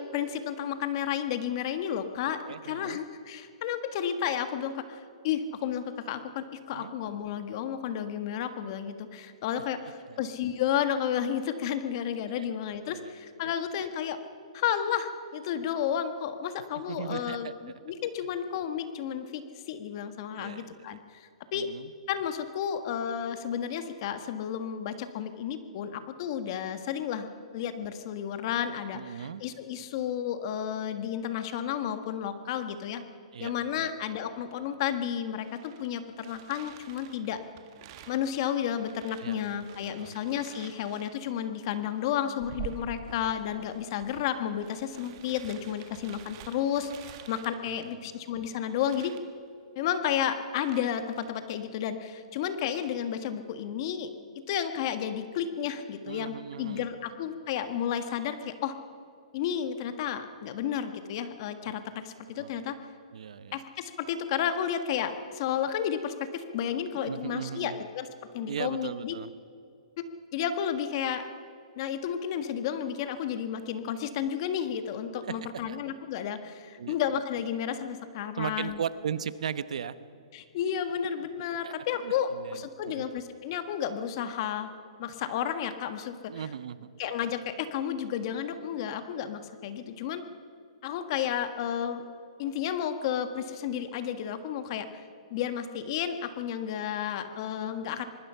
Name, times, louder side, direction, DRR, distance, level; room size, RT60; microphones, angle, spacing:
voice 1, 0.0-14.2 14.5-21.7 22.1-27.3 27.5-33.0 33.4-37.4 38.1-49.1 49.7-54.1 54.5-58.7 59.3-62.7 63.5-68.1 68.3-69.2 70.3-71.2 71.8-78.8 80.3-84.7 85.0-86.3 87.0-90.2 90.8-92.0 92.4-94.9 95.3-98.1, left 9 dB, 45° left, 9 dB, 1.6 m, -32 dB
voice 2, 2.4-3.0 6.7-6.9 10.0-10.2 12.9-13.1 13.4-13.5 16.9-17.7 20.3-21.0 21.5-21.9 28.9-29.4 33.3-33.9 39.2-40.1 47.7-48.2 56.0-56.9 61.6-61.7 62.4-62.5 63.1-63.6 66.9-67.8 68.5-69.3 75.3-75.4 75.7-75.8 76.8-77.0 78.3-80.0 81.6-81.7 82.0-82.6 82.9-83.1 86.3-86.9, right 7 dB, 75° right, 14 dB, 1.0 m, -38 dB
sound 1, 34.5-34.6 35.0-48.3 48.7-49.3 50.5-51.3 51.6-51.7 52.3-53.1, right 9 dB, 40° right, 1.6 m, -48 dB
25.0 x 20.0 x 5.7 m, 2.4 s
hypercardioid pair, 150°, 4 cm